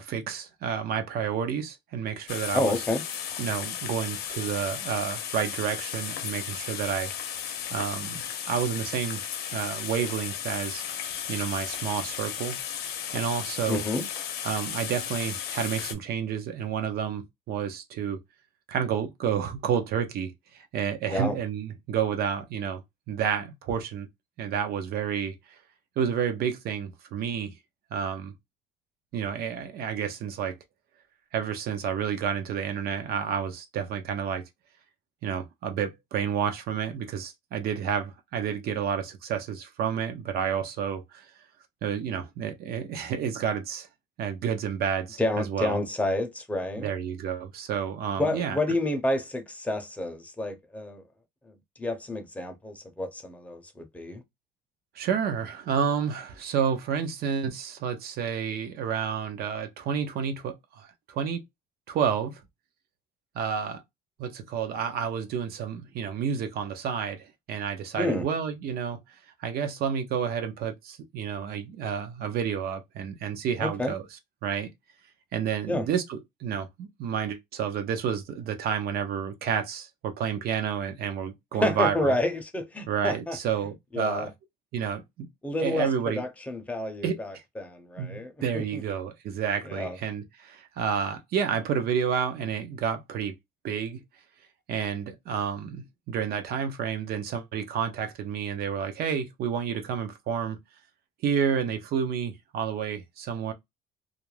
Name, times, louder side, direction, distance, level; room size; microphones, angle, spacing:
voice 1, 0.0-2.8 3.4-7.1 7.7-9.2 9.5-10.8 11.3-12.6 13.1-13.8 14.4-18.2 18.7-22.8 23.1-24.1 24.4-25.6 26.0-27.5 27.9-28.3 29.1-30.6 31.3-34.4 35.2-41.3 41.8-43.9 44.2-45.8 46.8-48.6 54.9-61.4 61.9-62.4 63.4-63.8 64.2-69.0 69.4-74.0 74.4-74.7 75.3-82.2 82.9-84.3 84.7-85.3 85.6-86.2 87.0-87.2 88.0-93.3 93.6-94.0 94.7-100.6 101.2-103.5, right 7 dB, 65° right, 0.6 m, -30 dB
sound 1, 2.3-15.9, left 9 dB, 70° left, 0.6 m, -35 dB
voice 2, 2.5-3.0 13.7-14.1 21.1-21.4 45.2-46.9 48.2-51.0 51.8-54.2 68.0-68.3 73.6-73.9 75.7-75.9 81.6-83.4 83.9-84.3 85.4-88.8 89.6-90.0, left 1 dB, 10° left, 0.6 m, -29 dB
2.4 x 2.2 x 3.1 m
cardioid pair, 110°, 17 cm